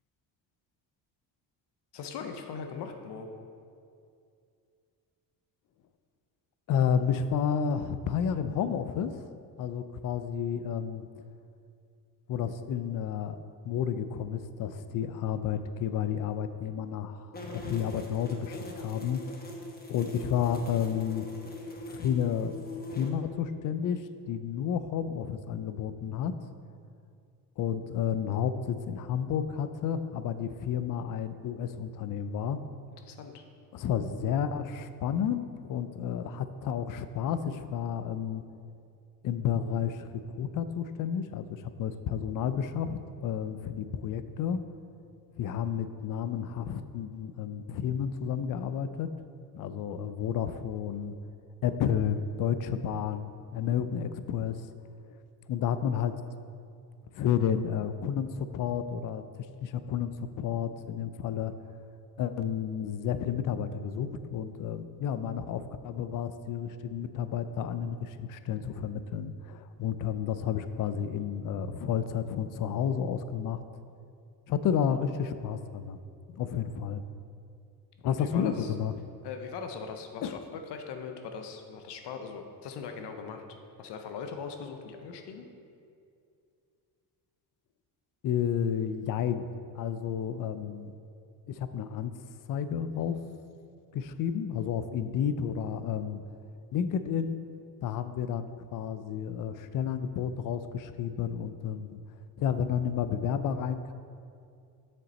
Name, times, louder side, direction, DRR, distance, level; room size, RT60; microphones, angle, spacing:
voice 1, 1.9-3.3 33.1-33.4 78.0-78.7 79.2-83.4 83.8-85.5, left 5 dB, 70° left, 5 dB, 0.8 m, -40 dB
voice 2, 6.7-9.1 9.6-11.1 12.3-19.2 19.9-21.3 21.9-22.5 22.9-26.3 27.6-32.6 33.7-38.4 39.2-44.6 45.4-49.1 49.5-51.1 51.6-54.6 55.1-55.2 55.5-56.1 57.1-59.2 59.6-61.5 62.2-73.6 74.5-76.0 76.3-77.0 78.0-78.9 80.2-80.4 88.2-89.5 89.8-90.9 91.5-92.1 92.5-93.2 93.9-96.2 96.7-97.4 97.8-102.0 102.4-103.9, left 8 dB, 50° left, 12 dB, 0.5 m, -31 dB
Bee flying loop, 17.3-23.1, left 1 dB, 20° left, 1.1 m, -41 dB
6.8 x 6.6 x 4.1 m, 2.4 s
cardioid pair, 95°, 43 cm